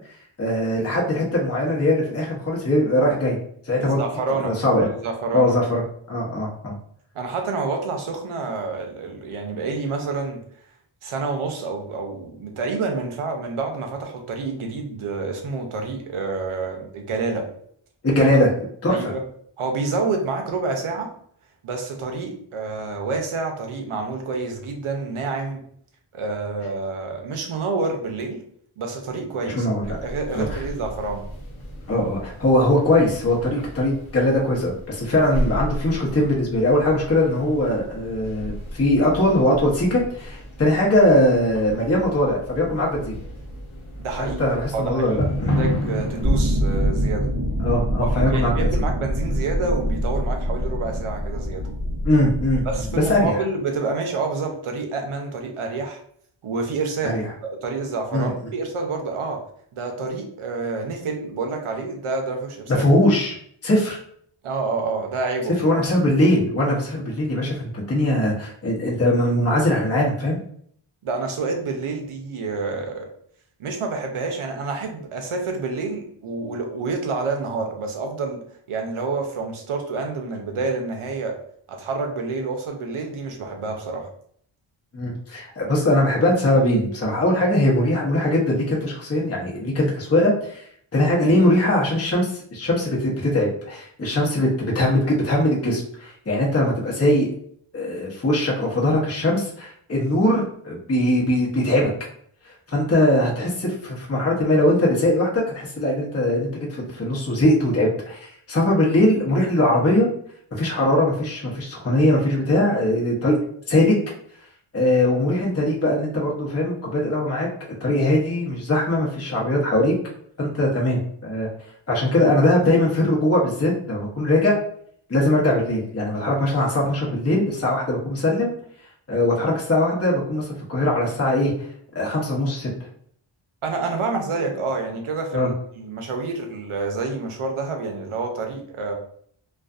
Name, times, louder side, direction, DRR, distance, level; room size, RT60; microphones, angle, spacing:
voice 1, 0.4-3.4 3.6-4.9 5.3-5.8 6.1-6.8 18.0-18.5 18.8-19.1 29.6-30.0 30.3-30.6 31.9-43.2 44.2-45.6 47.6-48.7 52.0-52.6 52.9-53.4 57.0-57.3 58.1-58.3 62.7-63.4 63.6-64.0 65.6-70.4 84.9-90.6 90.9-97.3 97.7-101.9 102.4-110.1 110.5-113.4 113.7-114.0 114.7-117.5 117.8-119.9 120.4-121.5 121.9-124.6 125.1-128.5 129.1-131.7 131.9-132.7 135.3-135.5, left 1 dB, 30° left, -4 dB, 0.8 m, -21 dB
voice 2, 3.8-5.6 7.1-10.4 11.0-17.5 18.9-19.2 19.6-21.1 21.6-25.6 26.1-28.4 28.8-29.7 30.0-31.3 44.0-44.4 44.7-45.2 45.6-47.3 48.0-51.6 52.7-56.0 56.4-59.4 59.7-62.9 64.4-65.5 71.0-73.1 73.6-78.4 78.7-81.4 81.7-84.1 133.6-138.9, right 3 dB, 80° right, 3 dB, 0.6 m, -28 dB
sound 1, 29.8-46.3, equal, 70° left, 1.0 m, -32 dB
sound 2, 46.2-53.3, equal, 25° right, 0.5 m, -24 dB
2.5 x 2.3 x 2.3 m, 0.62 s
wide cardioid pair, 75°, 50 cm